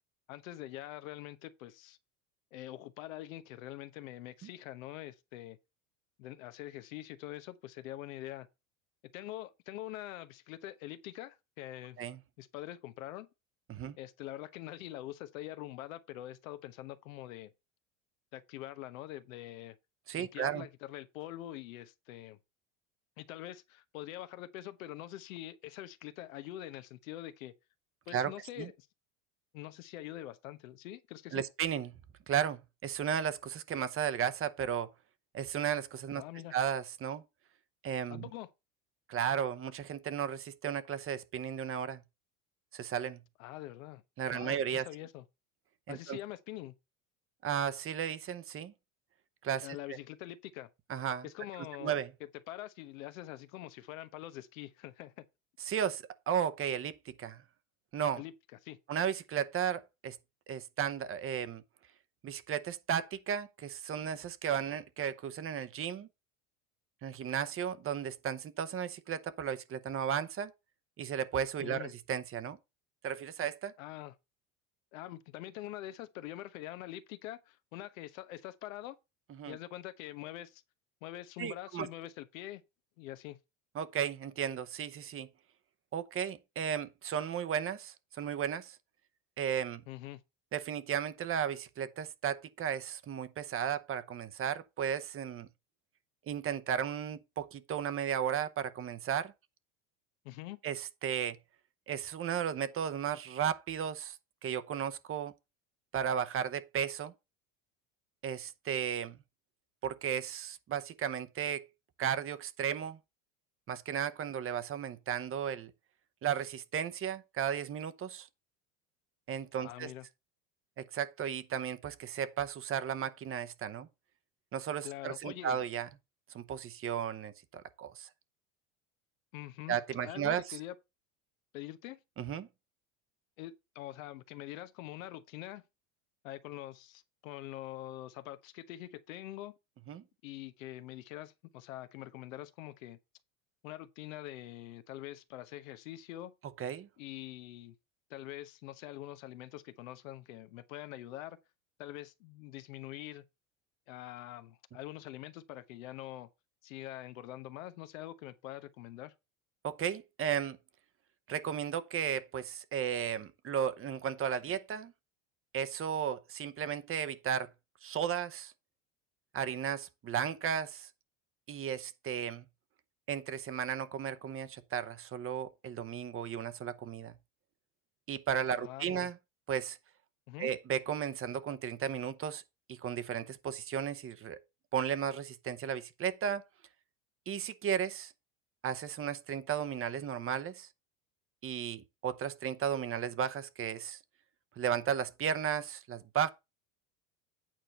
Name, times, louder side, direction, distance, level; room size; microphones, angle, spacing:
voice 1, 0.3-2.0 2.5-5.6 6.2-8.5 9.1-12.0 12.4-13.3 14.0-17.5 18.3-19.8 20.2-22.4 23.2-27.5 28.1-28.7 29.5-31.4 36.1-36.5 38.1-38.5 43.4-44.0 44.3-45.2 45.9-46.7 49.6-50.7 51.2-51.9 52.5-55.2 58.2-58.3 58.6-58.8 71.6-71.9 73.8-74.1 74.9-79.0 79.5-80.6 81.0-82.6 83.0-83.4 89.9-90.2 100.2-100.6 119.6-120.1 124.8-125.6 129.3-129.8 130.0-130.7 131.5-132.0 133.4-135.6 136.2-139.5 140.2-143.0 143.6-146.3 147.0-147.7 148.1-151.4 151.8-153.2 153.9-156.3 156.6-159.1 178.6-179.1 180.3-180.5, left 14 dB, 80° left, 1.1 m, -44 dB
voice 2, 20.1-20.6 28.1-28.3 28.6-28.7 31.3-31.9 32.3-34.9 35.3-36.2 36.5-37.2 37.8-38.3 39.1-42.0 42.7-43.2 44.2-44.8 45.9-46.2 47.4-48.7 49.4-49.7 50.9-51.2 51.8-52.1 55.6-57.4 57.9-58.2 58.9-60.2 60.5-61.6 62.2-66.1 67.0-70.5 71.0-72.6 73.0-73.7 79.4-79.6 81.4-81.9 83.7-85.3 85.9-88.8 89.4-89.8 90.5-95.5 96.3-99.3 100.6-101.4 101.9-104.2 104.4-105.3 105.9-107.1 108.2-109.2 109.8-111.7 112.0-113.0 113.7-115.7 116.2-118.3 119.3-119.9 120.9-123.9 124.5-125.9 126.3-128.1 129.7-130.4 132.2-132.5 139.9-140.0 146.6-146.9 159.6-160.6 161.3-164.9 165.5-167.5 167.8-168.5 169.3-170.9 171.5-172.4 173.1-177.1 178.1-179.2 179.5-179.8 180.4-182.4 182.7-184.4 184.7-186.4 187.3-188.1 188.6-190.7 191.4-194.0 194.6-196.3, right 8 dB, 35° right, 0.9 m, -34 dB
9.0 x 4.3 x 6.4 m
supercardioid pair, 105°, 40 cm